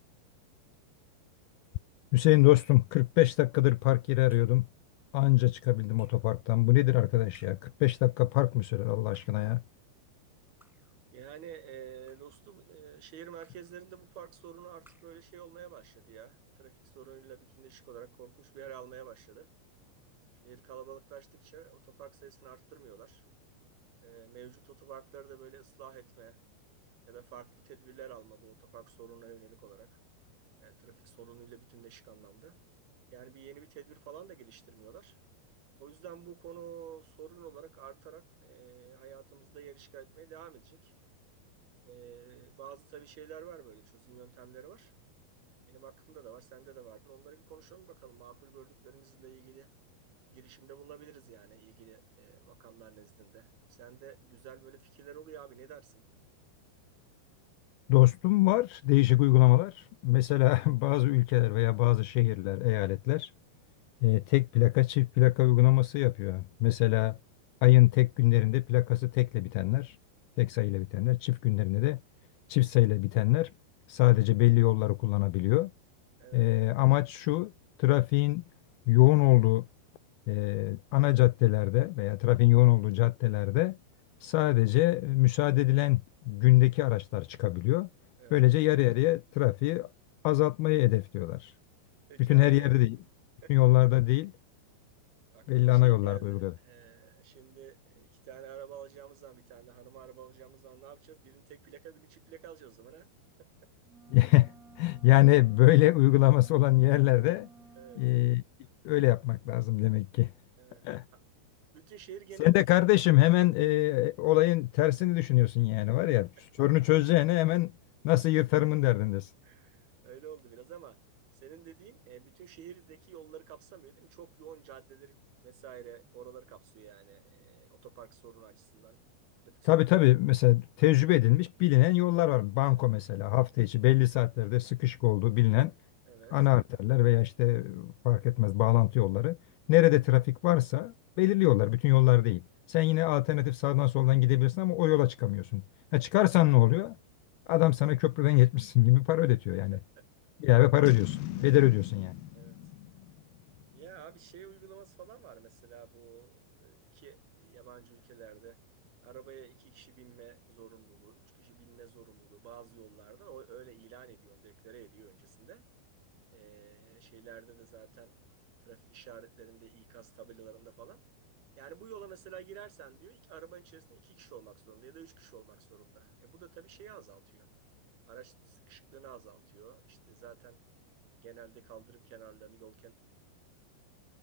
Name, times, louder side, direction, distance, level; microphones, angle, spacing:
voice 1, 2.1-4.7 5.1-9.6 57.9-63.3 64.0-67.2 67.6-70.0 70.4-72.0 72.5-73.5 73.9-75.7 76.3-77.5 77.8-78.4 78.9-79.7 80.3-83.8 84.2-87.9 88.3-89.9 90.2-91.5 92.2-93.0 93.5-94.3 95.5-96.5 104.1-107.5 108.0-108.4 108.9-110.3 110.8-111.0 112.4-116.3 116.6-117.7 118.0-119.3 129.7-135.7 136.3-139.4 139.7-142.4 142.7-145.6 145.9-147.0 147.5-149.8 150.4-152.1, left 20 dB, 90° left, 2.2 m, -24 dB
sound 1, 2.4-2.8 4.3-4.7 6.0-6.3 7.3-7.8 9.0-9.5 10.6-11.0 11.9-12.5 13.4-13.8 14.8-15.3, equal, ahead, 7.1 m, -64 dB
voice 2, 11.1-19.5 20.4-23.2 24.0-26.4 27.1-30.0 30.6-32.6 33.1-35.2 35.8-40.9 41.9-44.9 45.7-49.7 50.3-56.0 76.2-76.5 88.2-88.4 92.1-92.7 93.4-93.8 95.3-103.1 103.4-103.5 107.8-108.0 109.0-109.1 110.6-110.8 111.1-111.2 111.7-112.6 119.4-121.0 121.4-129.0 129.4-129.8 132.7-132.9 136.1-136.4 146.2-146.3 149.7-150.1 151.4-151.7 152.3-152.6 153.7-158.6 159.0-165.7 166.3-168.1 168.6-171.0 171.6-177.5 178.1-180.6 181.2-182.9, right 10 dB, 60° right, 4.6 m, -50 dB
sound 2, 103.8-108.3, right 5 dB, 75° right, 0.8 m, -55 dB
Boom, 150.8-154.2, left 16 dB, 75° left, 2.6 m, -40 dB
omnidirectional pair, 5.0 m